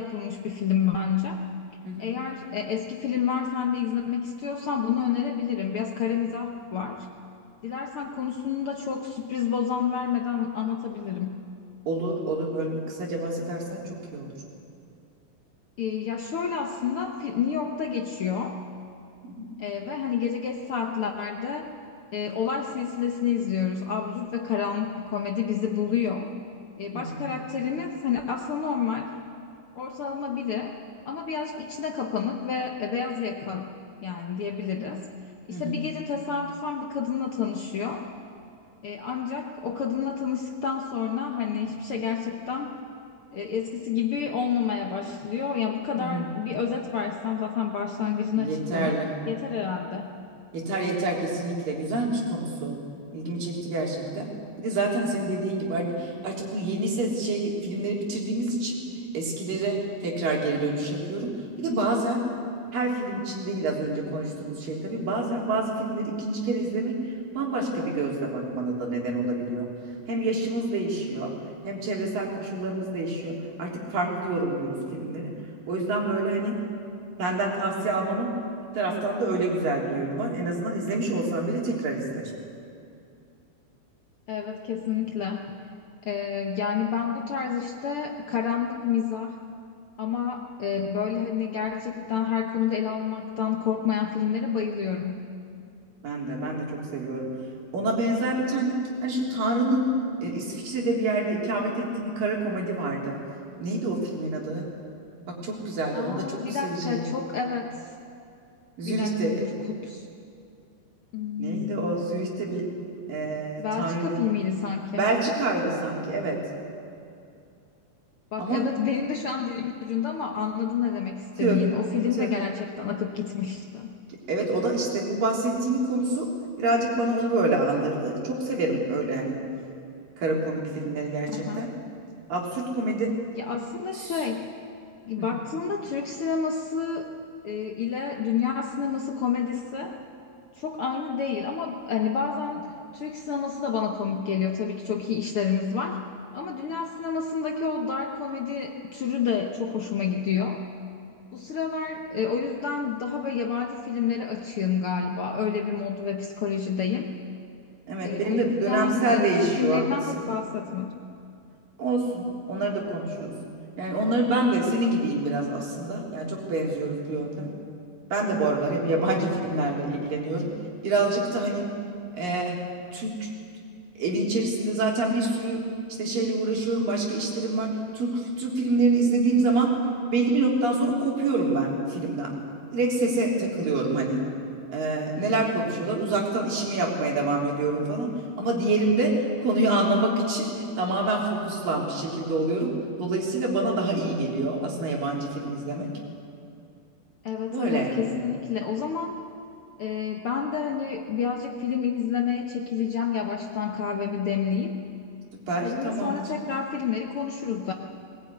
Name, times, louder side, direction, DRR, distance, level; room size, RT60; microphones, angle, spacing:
voice 1, 0.0-1.4 2.0-7.1 7.6-11.4 15.8-18.6 19.6-21.7 22.1-26.3 26.8-29.1 29.7-30.8 31.1-33.7 34.0-35.0 35.5-38.1 38.8-42.8 43.3-50.1 84.3-85.5 86.0-89.4 90.0-95.2 105.9-107.9 108.8-110.1 111.1-112.0 113.6-115.1 118.3-123.9 131.3-131.7 133.4-134.5 135.0-137.1 137.4-140.0 140.5-146.0 146.3-150.6 151.3-157.1 158.0-161.0 197.2-199.2 199.8-204.8 205.6-207.7, left 7 dB, 65° left, 3 dB, 1.4 m, -29 dB
voice 2, 11.9-13.8 14.1-14.4 19.2-19.5 26.9-27.2 35.5-35.8 46.0-46.3 48.3-49.1 50.5-52.8 53.1-54.3 54.6-58.8 59.1-61.3 61.6-62.2 62.7-67.0 67.3-69.7 70.1-71.3 71.6-75.3 75.7-76.6 77.2-78.3 78.7-82.3 96.0-97.3 97.7-98.8 99.0-99.9 100.2-103.2 103.6-104.7 105.3-107.1 108.8-109.5 111.4-112.7 113.1-114.1 115.0-116.4 118.4-118.6 121.4-121.6 122.2-122.3 124.1-126.3 126.6-129.4 130.2-131.7 132.3-133.1 134.1-134.2 135.2-135.3 157.9-159.9 160.2-160.3 161.8-163.4 163.8-167.5 168.1-170.5 170.8-171.7 172.1-172.6 172.9-173.3 174.0-175.6 176.0-179.7 180.1-182.3 182.7-184.2 184.7-188.1 188.4-195.9 197.5-198.1 205.5-206.2, right 2 dB, 85° right, -2 dB, 5.2 m, -27 dB
20.5 x 19.5 x 9.7 m, 2.5 s
omnidirectional pair, 3.8 m